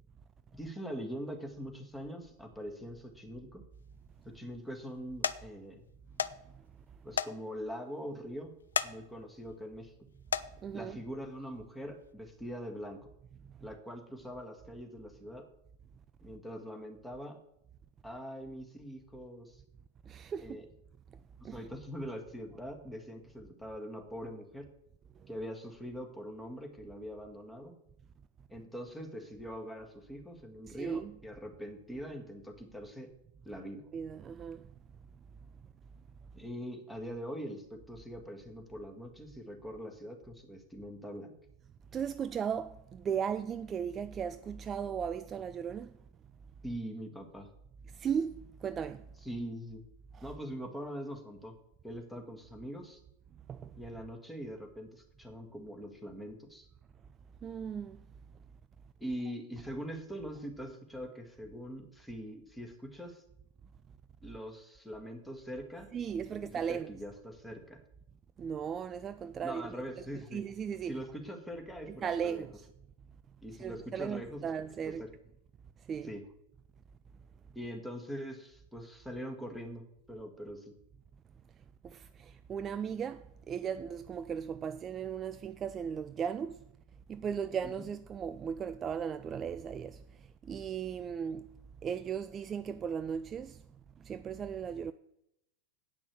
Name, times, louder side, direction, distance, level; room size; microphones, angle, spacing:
voice 1, 0.6-3.6 4.3-5.8 7.0-8.5 8.8-9.9 10.7-13.1 13.6-15.5 16.2-17.4 18.0-19.6 20.4-20.7 21.4-24.7 25.3-27.7 28.5-33.1 33.4-33.8 36.3-41.3 46.6-47.5 49.2-49.8 50.2-51.6 51.8-53.0 53.8-56.7 59.0-63.2 64.2-65.9 66.3-67.8 69.4-70.5 70.9-72.4 73.4-74.5 74.9-75.1 76.0-76.3 77.6-80.8 87.6-87.7, equal, 5° left, 1.7 m, -43 dB
Slate Board, 3.8-4.2 4.7-4.9 5.2-5.4 6.2-6.3 6.6-6.7 7.1-7.3 7.7-7.8 8.6-8.9 9.4-9.7 10.2-10.5 11.4-11.6 12.1-12.2, left 7 dB, 70° left, 0.4 m, -32 dB
voice 2, 10.6-11.0 20.1-20.6 21.4-21.6 30.7-31.1 33.9-34.7 41.9-45.9 47.9-49.1 50.1-50.2 53.5-53.7 57.4-58.0 65.9-66.9 68.4-69.6 70.0-70.1 70.3-71.0 71.9-72.7 73.6-75.0 75.9-76.1 81.8-86.6 87.1-91.5 91.8-93.6 94.0-94.9, right 7 dB, 25° right, 0.3 m, -37 dB
8.6 x 6.0 x 8.1 m
figure-of-eight pair, 90°, 0 cm